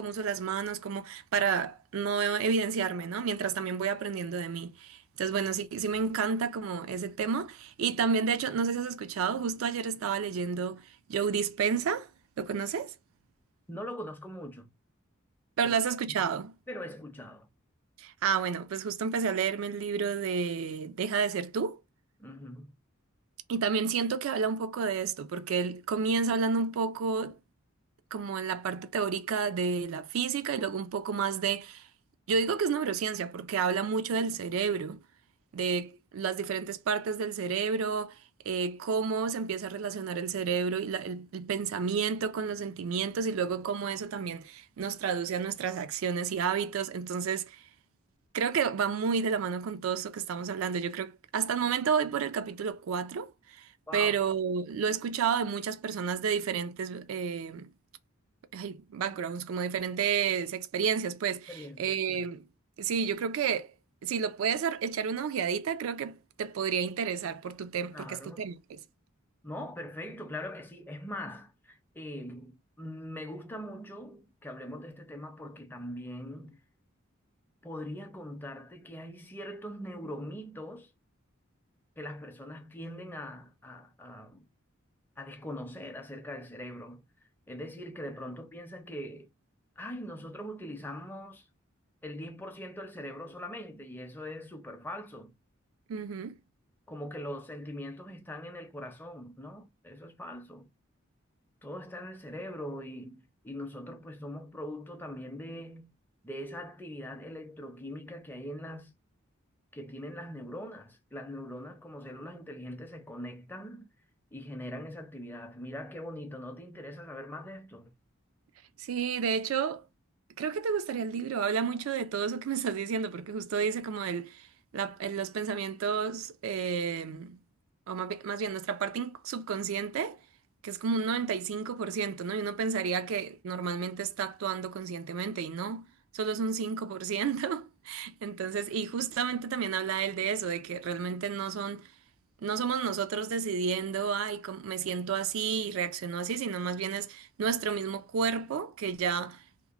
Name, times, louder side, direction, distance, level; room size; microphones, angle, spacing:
voice 1, 0.0-12.1 12.4-12.9 15.6-16.6 18.0-21.8 23.5-27.4 28.1-31.9 32.3-35.0 35.5-38.2 38.5-47.6 48.3-53.3 53.6-57.7 58.5-62.5 62.8-63.7 64.0-68.8 95.9-96.4 118.8-119.8 120.4-124.5 124.7-127.4 127.9-130.2 130.6-135.9 136.1-141.9 142.4-149.4, right 6 dB, 80° right, 0.4 m, -31 dB
voice 2, 13.7-14.7 15.6-15.8 16.2-16.3 16.7-17.5 22.2-22.7 53.9-54.2 61.5-62.3 67.9-68.5 69.4-76.6 77.6-80.9 82.0-84.4 85.2-87.0 87.5-89.3 89.8-91.5 92.0-95.3 96.9-100.7 101.6-105.9 106.2-108.9 109.7-113.9 114.3-117.9, left 1 dB, 10° left, 0.5 m, -42 dB
2.8 x 2.0 x 2.4 m
head